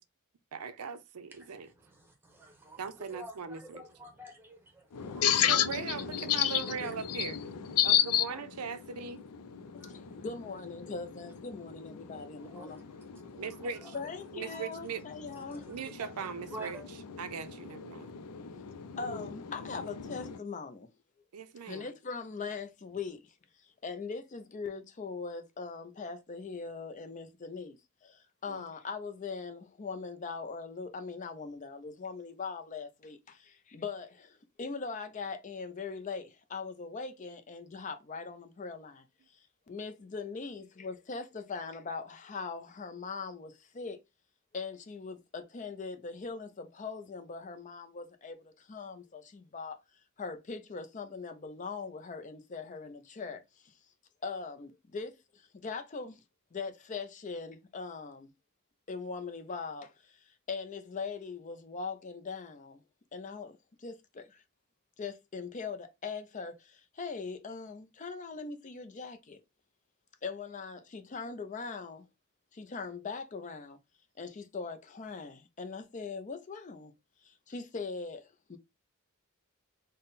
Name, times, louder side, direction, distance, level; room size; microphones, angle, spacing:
voice 1, 0.5-1.7 2.8-3.8 5.5-7.4 7.8-9.3 13.4-13.9 14.3-15.0 15.7-16.8 17.2-18.1 21.3-21.9 28.5-28.6, right 6 dB, 85° right, 0.5 m, -39 dB
voice 2, 1.3-5.3 6.8-6.9 8.2-8.4 9.7-10.2 12.5-12.7 13.6-14.1 14.4-14.6 15.3-16.8, right 1 dB, 10° right, 0.9 m, -49 dB
voice 3, 4.9-10.3 10.8-12.3 13.1-13.7 14.5-14.7 15.0-20.4, left 10 dB, 90° left, 0.4 m, -33 dB
voice 4, 9.7-12.8 13.9-15.7 19.0-20.9 21.7-39.1 39.3-44.0 44.5-49.8 50.2-53.8 54.2-56.2 56.5-58.3 58.9-62.8 63.1-64.4 65.0-69.4 70.2-72.1 72.5-73.8 74.2-76.9 77.2-78.6, left 4 dB, 35° left, 0.4 m, -41 dB
3.7 x 2.1 x 3.9 m
head